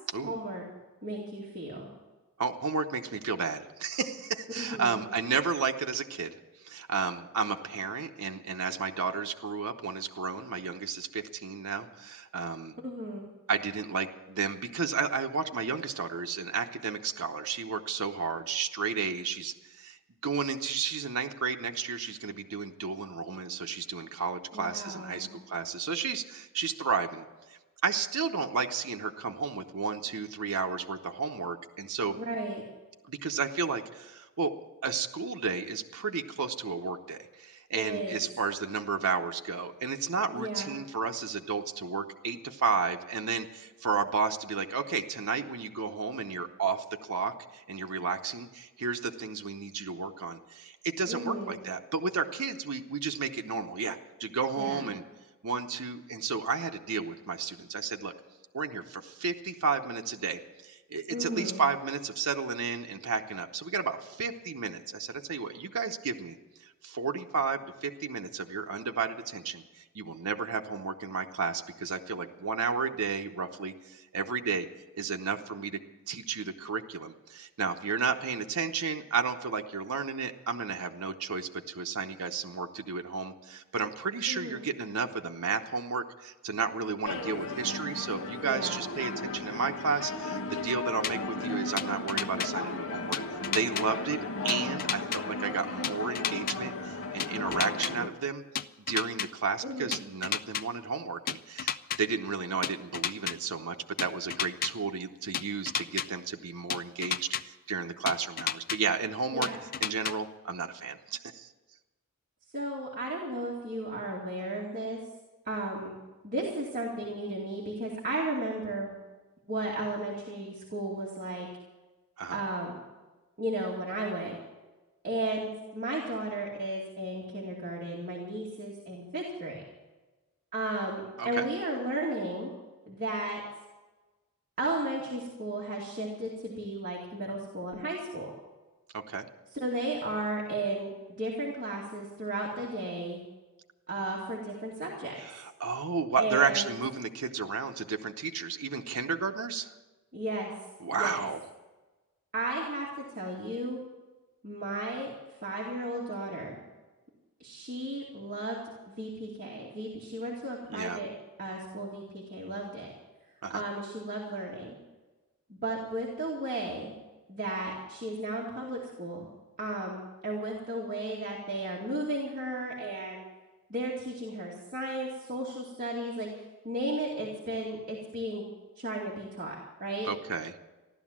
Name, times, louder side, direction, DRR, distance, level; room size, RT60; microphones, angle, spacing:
voice 1, 0.2-0.6 1.0-1.9 4.6-5.0 12.8-13.3 24.5-25.3 32.1-32.6 37.7-38.2 40.3-40.8 51.1-51.5 54.6-54.8 61.1-61.6 84.3-84.6 88.4-88.8 99.6-100.0 109.3-109.6 112.5-115.0 115.5-116.0 116.2-119.0 119.5-121.5 122.3-122.8 123.4-124.3 125.0-129.6 130.5-132.5 132.9-133.4 134.6-138.3 139.5-143.2 143.9-145.2 146.2-146.7 150.1-150.5 150.9-151.2 152.3-153.8 154.4-155.1 155.4-156.6 157.4-161.1 161.4-162.9 163.5-164.7 165.5-166.9 167.3-169.3 169.6-173.2 173.7-176.3 176.6-178.5 178.8-180.1, right 1 dB, 40° right, -3 dB, 2.4 m, -34 dB
voice 2, 2.4-6.4 6.6-12.8 13.5-20.0 20.2-27.3 27.8-32.2 33.1-34.5 34.8-55.0 55.4-58.1 58.5-66.4 66.8-74.7 74.9-94.2 94.4-98.4 98.9-111.5 122.2-122.4 131.2-131.5 138.9-139.3 145.2-149.7 150.8-151.4 160.7-161.0 163.4-163.6 180.0-180.6, right 5 dB, 90° right, 5 dB, 0.9 m, -32 dB
sound 1, 87.0-98.1, left 3 dB, 60° left, 1.4 m, -35 dB
sound 2, 91.0-91.1 91.8-92.5 93.1-93.8 94.5-95.2 95.8-96.6 97.2-97.9 98.5-99.3 99.9-100.6 101.3-102.0 102.6-103.3 104.0-104.7 105.3-106.1 106.7-107.4 108.1-108.8 109.4-110.1, left 9 dB, 40° left, 0.4 m, -31 dB
14.5 x 12.0 x 7.4 m, 1.2 s
head